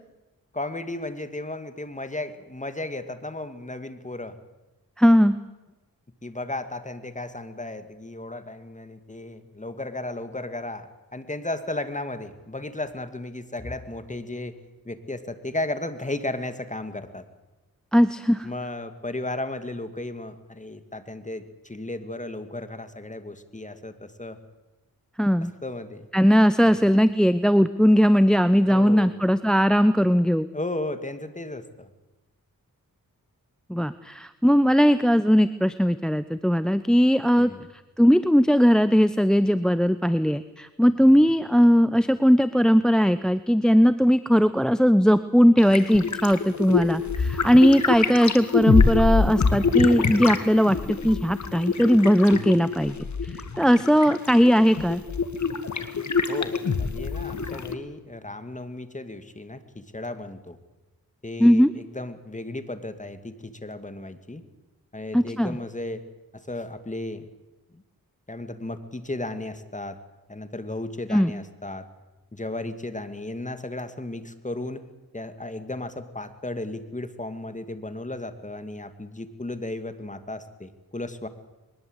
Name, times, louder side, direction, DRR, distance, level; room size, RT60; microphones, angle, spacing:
voice 1, 0.5-4.4 6.2-14.6 14.8-17.3 18.4-24.4 25.6-26.1 26.6-26.8 28.7-29.2 30.5-31.9 37.3-37.7 41.1-41.3 56.3-60.6 61.2-64.4 64.9-66.0 66.3-67.3 67.7-67.8 68.3-70.0 70.3-71.9 72.3-74.8 75.1-81.3, left 2 dB, 20° left, 9 dB, 2.5 m, -34 dB
voice 2, 5.0-5.4 17.9-18.5 25.2-25.5 26.1-30.5 33.7-37.5 38.0-53.0 53.2-55.0 61.4-61.7 65.1-65.6 71.1-71.3, equal, ahead, 13 dB, 0.9 m, -19 dB
sound 1, 45.6-57.7, left 5 dB, 55° left, 2.2 m, -25 dB
23.0 x 21.0 x 8.3 m, 1.1 s
cardioid pair, 65°, 35 cm